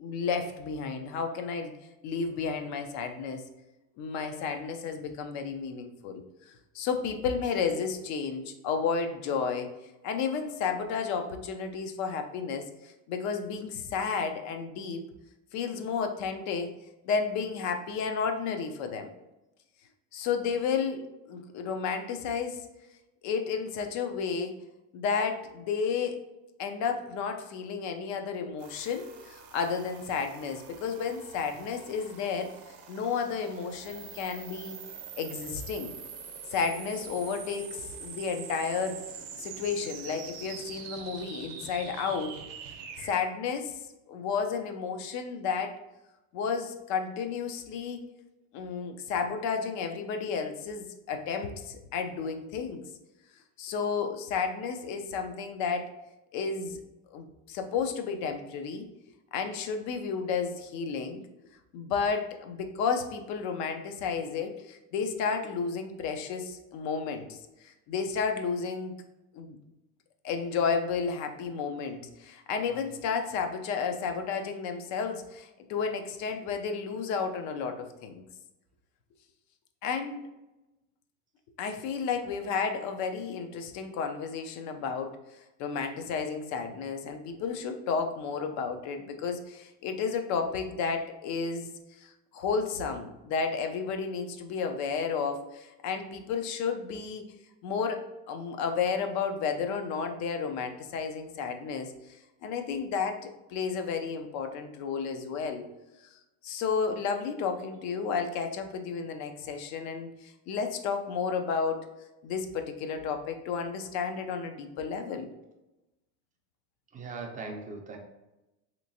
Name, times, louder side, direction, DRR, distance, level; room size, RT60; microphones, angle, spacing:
voice 1, 0.0-1.7 2.0-3.4 4.0-6.2 6.5-9.7 10.0-15.0 15.5-16.7 17.0-19.1 20.1-22.7 23.2-24.6 24.9-26.2 26.6-32.6 32.9-34.8 35.2-35.9 36.5-39.1 39.4-42.4 43.0-43.8 44.1-45.8 46.3-48.0 48.5-52.8 53.6-55.9 56.3-56.8 57.1-58.9 59.3-61.2 61.7-68.9 69.3-69.6 70.2-78.2 79.8-80.2 81.6-85.1 85.6-91.7 92.0-97.2 97.6-101.9 102.4-105.6 106.4-111.9 112.2-115.3, left 5 dB, 45° left, 6 dB, 0.5 m, -32 dB
Box of Nails Wet, 28.6-43.1, right 7 dB, 60° right, 0.8 m, -45 dB
voice 2, 116.9-118.0, right 3 dB, 20° right, 2 dB, 0.5 m, -39 dB
3.3 x 2.9 x 2.7 m, 0.97 s
supercardioid pair, 120°, 42 cm